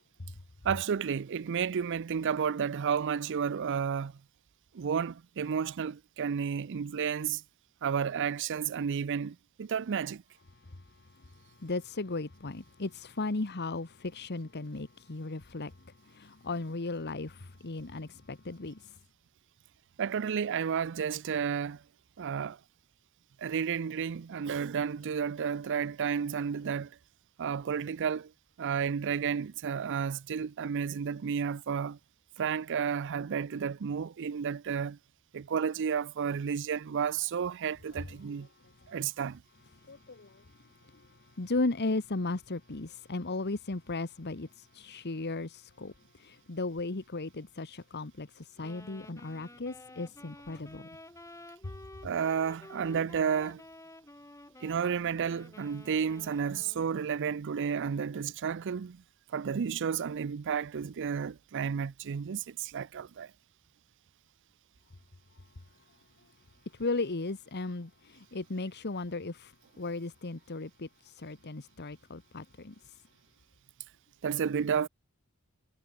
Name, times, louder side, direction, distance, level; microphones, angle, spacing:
voice 1, 0.6-4.1 4.7-7.4 7.8-10.2 20.0-21.8 22.2-22.6 23.4-27.0 27.4-28.3 28.6-32.0 32.4-35.0 35.3-38.5 38.9-39.4 52.0-53.6 54.6-59.0 59.3-63.3 74.2-74.9, right 7 dB, 55° right, 0.4 m, -32 dB
voice 2, 11.3-15.7 16.1-19.0 38.3-38.4 39.8-40.5 40.8-50.9 66.7-72.7, left 3 dB, 50° left, 1.2 m, -36 dB
Wind instrument woodwind instrument, 48.6-57.1, left 1 dB, 15° left, 3.6 m, -51 dB
head